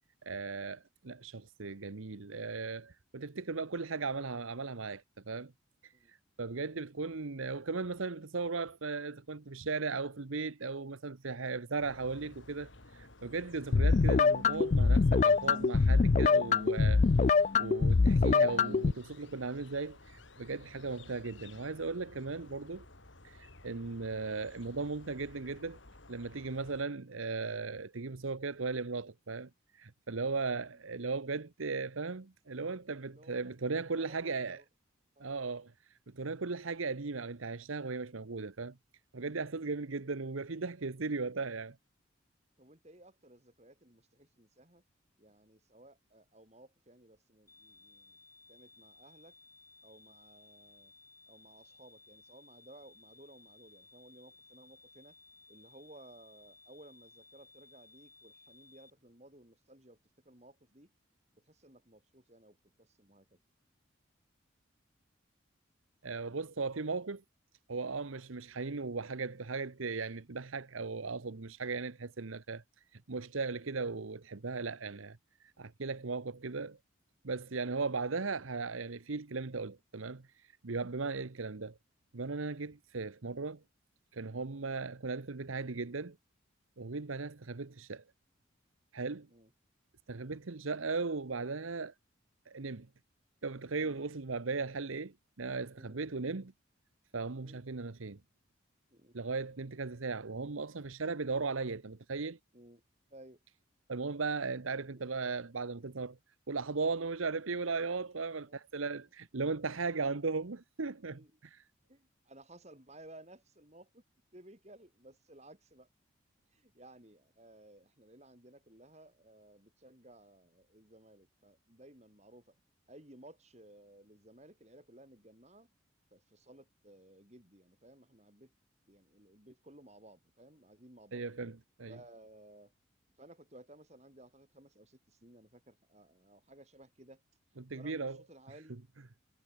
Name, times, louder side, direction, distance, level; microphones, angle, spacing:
voice 1, 0.2-5.5 6.4-12.7 13.0-17.0 17.6-22.9 23.2-25.8 26.1-29.5 29.8-34.6 35.2-35.7 36.1-38.8 39.1-41.8 66.0-67.2 67.7-72.6 72.9-75.2 75.6-76.8 77.2-80.3 80.6-81.8 82.1-83.6 84.1-86.2 86.8-88.0 88.9-89.3 90.1-91.9 92.5-92.9 93.4-96.5 97.1-98.2 99.1-102.4 103.9-106.2 106.5-111.6 131.1-131.9 137.6-138.2, right 4 dB, 90° right, 1.0 m, -37 dB
sound 1, 11.8-26.8, left 2 dB, 70° left, 3.3 m, -55 dB
sound 2, 13.7-18.9, left 4 dB, 35° left, 0.4 m, -25 dB
voice 2, 33.0-33.5 33.9-34.7 35.1-35.3 42.6-44.8 45.2-48.2 48.5-49.4 49.8-50.9 51.3-55.1 55.5-60.0 60.2-60.9 61.3-63.4 89.3-89.5 90.1-90.4 95.8-96.0 97.4-97.6 98.9-99.2 102.5-102.8 103.1-103.4 108.5-108.6 111.1-111.4 111.9-114.0 114.3-115.9 116.5-122.6 122.9-125.7 126.1-128.5 128.9-131.2 131.9-132.7 133.2-137.2 137.7-138.8, right 1 dB, 35° right, 4.9 m, -57 dB
sound 3, 47.5-58.9, left 4 dB, 15° left, 7.5 m, -60 dB
head